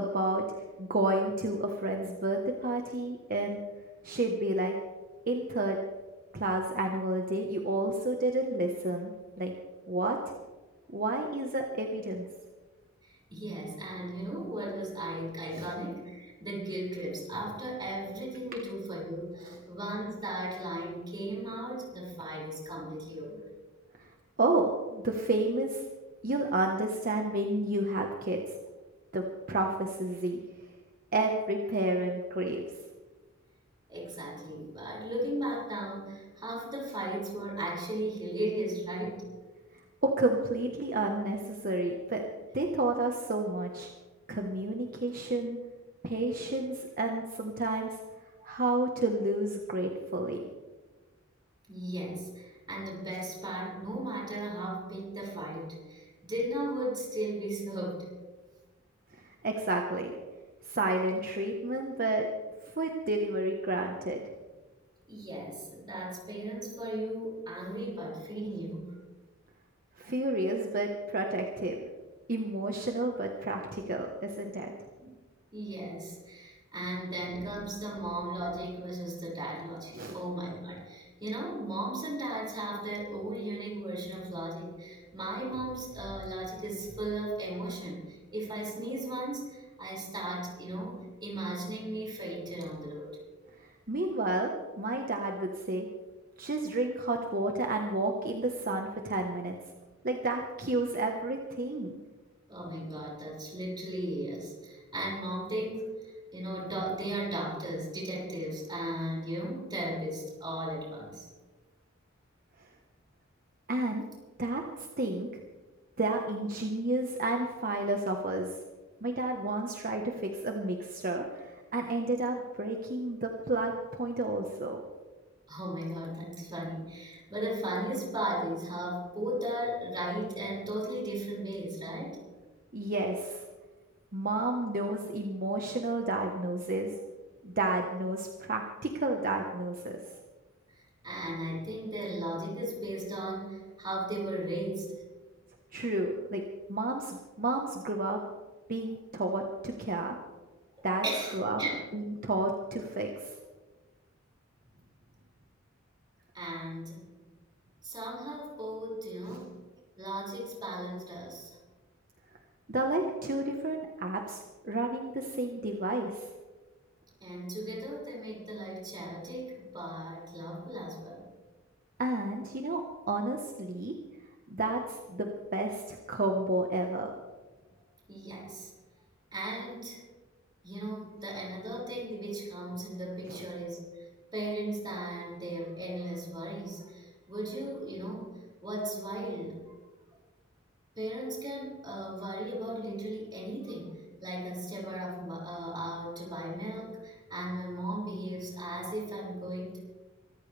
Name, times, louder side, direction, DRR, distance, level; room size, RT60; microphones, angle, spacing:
voice 1, 0.0-3.6 4.0-4.7 5.3-5.8 6.3-9.1 9.4-9.5 9.9-10.2 10.9-12.3 15.5-15.7 19.4-19.6 24.0-24.1 24.4-25.8 26.2-28.4 29.1-30.4 31.1-32.6 40.0-42.2 42.5-43.9 44.3-45.6 46.0-48.0 48.4-50.4 59.1-60.2 60.6-62.3 62.6-64.2 70.0-71.8 72.3-74.7 79.9-80.1 93.6-95.9 96.4-99.5 100.0-102.0 113.7-114.0 114.4-115.3 116.0-118.5 119.0-124.8 132.7-133.4 134.1-136.9 137.4-140.0 145.7-146.4 146.7-148.2 148.7-150.1 150.8-151.1 151.3-151.6 151.9-153.3 159.3-159.4 162.7-166.3 172.0-172.8 173.1-173.9 174.5-177.1 183.3-183.5, right 2 dB, 45° right, 2 dB, 1.3 m, -31 dB
voice 2, 13.0-23.5 33.9-39.2 51.7-58.1 65.1-68.9 70.0-70.1 75.0-75.1 75.5-93.2 102.5-106.0 106.3-111.2 125.5-132.2 141.0-144.9 150.7-151.8 156.3-157.1 157.8-159.6 160.0-161.5 167.2-171.2 178.1-178.7 179.3-180.0 180.6-183.8 184.3-188.3 188.6-189.7 191.0-194.0 194.2-199.8, right 1 dB, 25° right, -3 dB, 6.1 m, -36 dB
25.0 x 14.0 x 3.4 m, 1.3 s
head